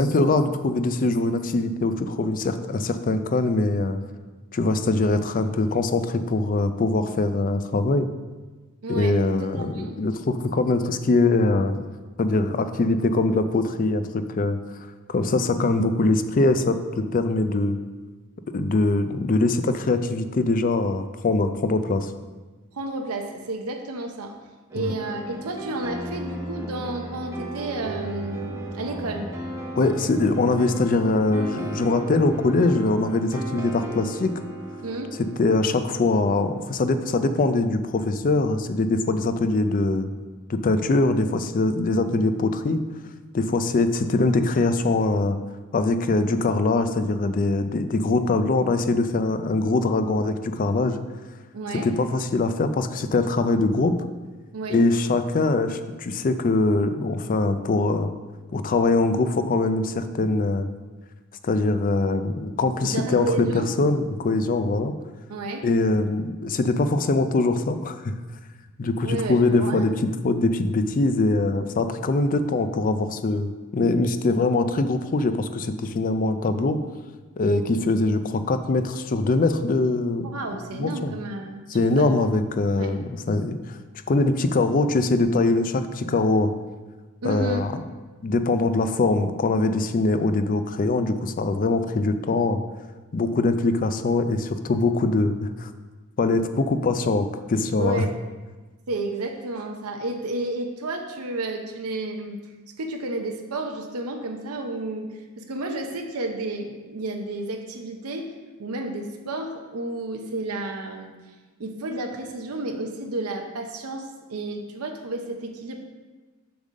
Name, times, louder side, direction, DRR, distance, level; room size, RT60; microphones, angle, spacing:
voice 1, 0.0-4.0 4.5-8.1 8.9-11.8 12.2-14.6 15.1-17.8 18.5-22.1 24.8-24.9 29.7-34.3 35.4-40.1 40.5-42.8 43.3-45.4 45.7-51.0 51.7-54.0 54.7-58.1 58.5-60.7 61.4-64.9 65.6-68.1 68.8-76.8 77.4-80.3 80.7-81.1 81.7-83.8 84.1-86.5 87.2-87.7 88.2-92.6 93.1-95.7 96.2-98.1, left 2 dB, 40° left, 10 dB, 0.4 m, -22 dB
voice 2, 8.8-9.1 9.5-9.9 22.7-24.4 24.7-29.3 34.8-35.1 51.5-51.9 54.5-54.8 62.8-63.7 65.3-65.6 69.0-69.9 80.3-82.1 82.8-82.9 87.2-87.7 97.8-98.1 98.9-102.4 102.8-108.3 108.6-111.1 111.6-115.8, right 2 dB, 85° right, 3 dB, 0.7 m, -31 dB
sound 1, 24.7-38.6, right 1 dB, 15° right, 0.6 m, -35 dB
7.0 x 3.8 x 6.3 m, 1.3 s
head